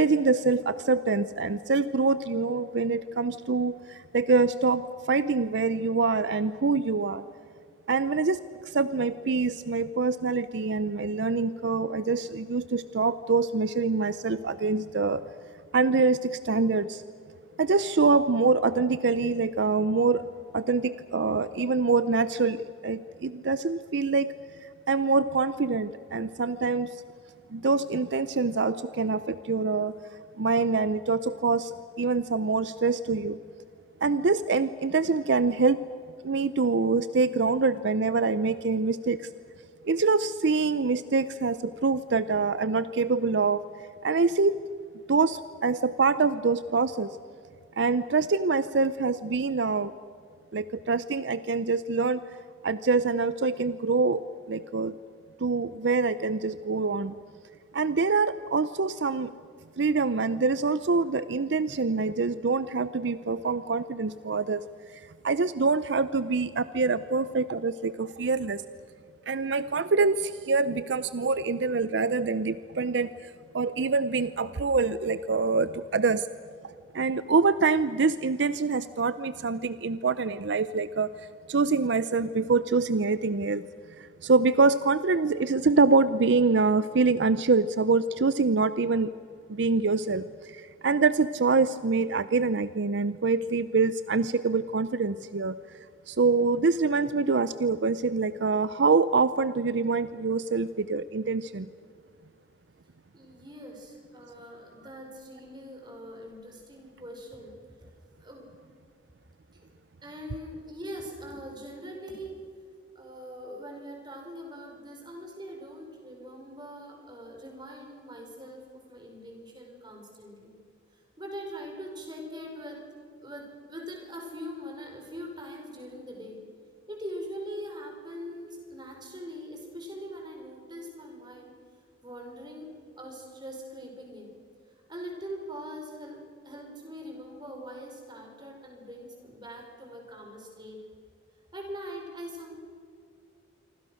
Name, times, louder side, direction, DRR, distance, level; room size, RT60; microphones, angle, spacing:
voice 1, 0.0-7.2 7.9-15.2 15.7-17.0 17.6-20.3 20.5-24.3 24.6-27.0 27.5-29.9 30.4-33.4 34.0-35.8 36.2-39.3 39.8-43.6 44.0-44.6 45.1-47.1 47.8-49.9 50.5-52.2 52.6-54.2 54.5-54.9 55.4-57.1 57.7-59.3 59.8-64.6 64.9-68.6 69.3-76.3 76.6-81.1 81.5-83.6 84.0-89.1 89.5-95.6 96.1-101.7, right 4 dB, 65° right, 15 dB, 0.6 m, -25 dB
voice 2, 103.1-107.5 108.2-108.5 109.6-109.7 110.0-112.4 113.0-118.6 118.9-120.5 121.2-122.8 123.2-126.4 126.9-131.6 132.0-132.7 133.0-134.3 134.9-140.8 141.5-142.6, equal, 25° right, 2 dB, 5.4 m, -42 dB
27.0 x 24.5 x 6.4 m, 2.3 s
head